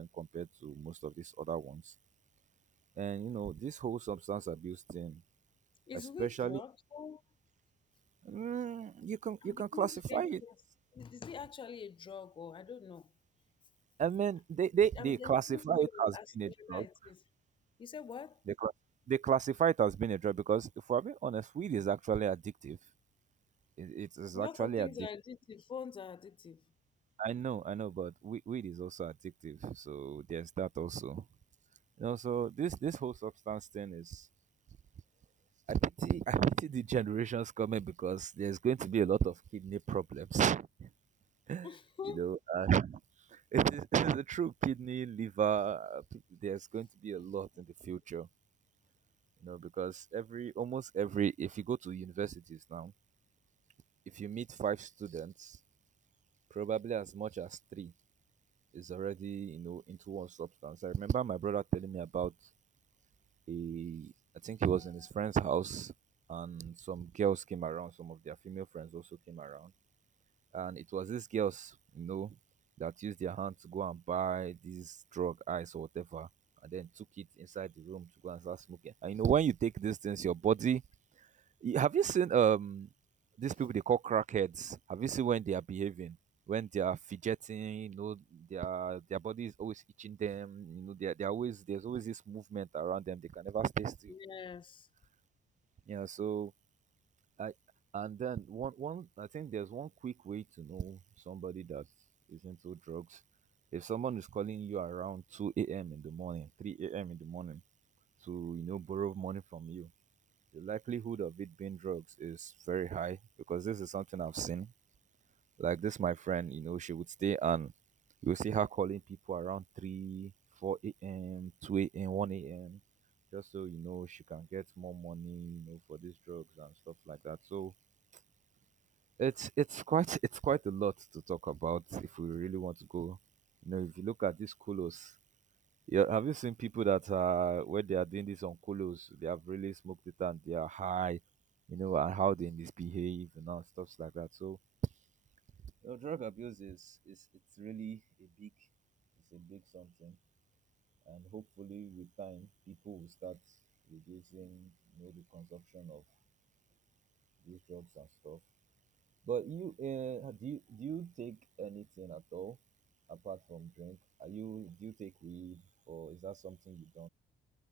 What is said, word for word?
compared to most of these other ones. And you know, this whole substance abuse thing, Is weed especially, drugs? Or mm, you can you can classify it. Is is it actually a drug, or I don't know? I mean, they, they, I'm they getting classify it to as ask being a you whether drug. it is. You said what? They, cla- they classify it as being a drug because, if we're being honest, weed is actually addictive. It, it is A lot of actually things are addictive. addictive. Phones are addictive. I know, I know, but weed, weed is also addictive. So there's that also. You know, so this this whole substance thing is, I pity I pity the generations coming because there's going to be a lot of kidney problems. You know, uh, it is it is a true kidney, liver. Uh, p- there's going to be a lot in the future. You know, because every almost every if you go to universities now, if you meet five students, probably as much as three is already, you know, into one substance. I remember my brother telling me about a I think he was in his friend's house, and some girls came around, some of their female friends also came around. And it was these girls, you know, that used their hand to go and buy this drug ice or whatever, and then took it inside the room to go and start smoking. And you know, when you take these things, your body, y- have you seen um these people they call crackheads? Have you seen when they are behaving? When they are fidgeting, you know, their their body is always itching them, you know, they they always there's always this movement around them, they can never stay still. Yes. Yeah, so I and then one one I think there's one quick way to know somebody that is into drugs. If someone is calling you around two a m in the morning, three a m in the morning to, you know, borrow money from you, the likelihood of it being drugs is very high, because this is something I've seen. Like this, my friend, you know, she would stay and you'll see her calling people around three, four a m, two a m, one a m, just so, you know, she can get more money, you know, for these drugs and stuff like that. So it's it's quite it's quite a lot to talk about if we really want to go. You know, if you look at these colos, yeah, have you seen people that are when they are doing this on colos, they have really smoked it and they are high, you know, and how they misbehave and all stuff like that. So, you know, drug abuse is is it's really a big it's a big something, and hopefully with time people will start reducing, you know, the consumption of these drugs and stuff. But you, uh, do you do you take anything at all apart from drink? Are you do you take weed, or is that something you don't?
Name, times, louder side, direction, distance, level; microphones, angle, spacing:
voice 1, 0.0-1.9 3.0-5.2 6.2-6.6 8.2-10.4 14.0-16.9 18.5-18.7 19.1-22.8 23.8-24.9 27.2-31.2 32.0-34.3 35.7-40.9 41.5-41.7 42.1-43.0 43.3-48.3 49.4-52.9 54.1-55.6 56.5-57.9 58.7-62.3 63.5-64.1 64.4-65.9 66.3-69.7 70.5-72.4 72.8-76.3 76.6-80.8 81.6-82.9 83.4-86.2 86.5-94.1 95.9-96.5 97.4-97.5 97.9-101.0 101.3-101.9 102.3-103.2 103.7-107.6 108.2-109.9 110.5-113.2 113.5-114.7 115.6-117.7 118.2-120.3 120.6-122.8 123.3-127.7 129.2-133.2 133.6-135.1 135.9-141.2 141.7-144.6 145.8-147.2 147.6-148.5 149.3-150.2 151.1-153.4 153.9-156.0 157.5-158.4 159.3-162.6 163.1-165.6 165.9-167.1, right 8 dB, 40° right, 0.5 m, -36 dB
voice 2, 5.9-7.2 9.4-10.5 10.9-13.1 15.0-17.2 17.8-18.4 24.3-26.6 41.6-42.3 64.8-64.9 94.1-94.9, left 7 dB, 25° left, 0.4 m, -46 dB
cardioid pair, 90°, 20 cm